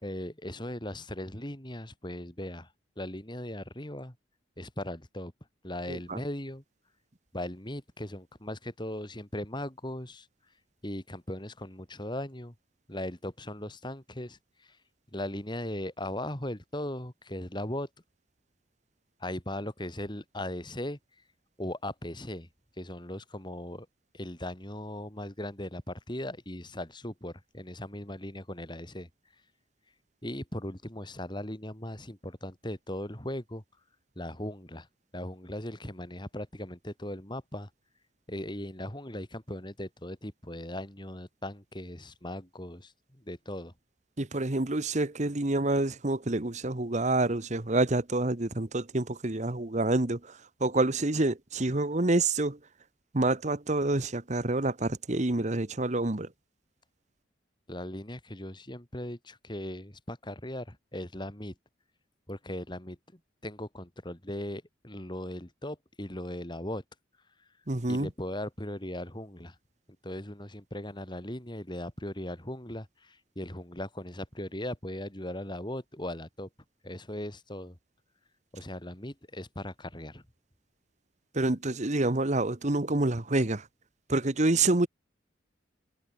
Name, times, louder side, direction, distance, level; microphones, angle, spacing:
voice 1, 0.0-2.7 3.0-4.2 4.6-5.3 5.6-6.6 7.3-10.3 10.8-12.5 12.9-14.8 15.1-17.9 19.2-21.0 21.6-22.5 22.8-23.9 24.1-29.1 30.2-33.6 34.2-34.9 35.1-37.7 38.3-43.7 57.7-61.5 62.3-66.8 67.9-69.6 70.0-76.5 76.8-77.8 78.5-80.2, left 1 dB, 25° left, 4.0 m, -38 dB
voice 2, 5.9-6.2 44.2-52.6 53.1-56.3 67.7-68.1 81.3-83.7 84.1-84.9, right 2 dB, 40° right, 1.3 m, -27 dB
head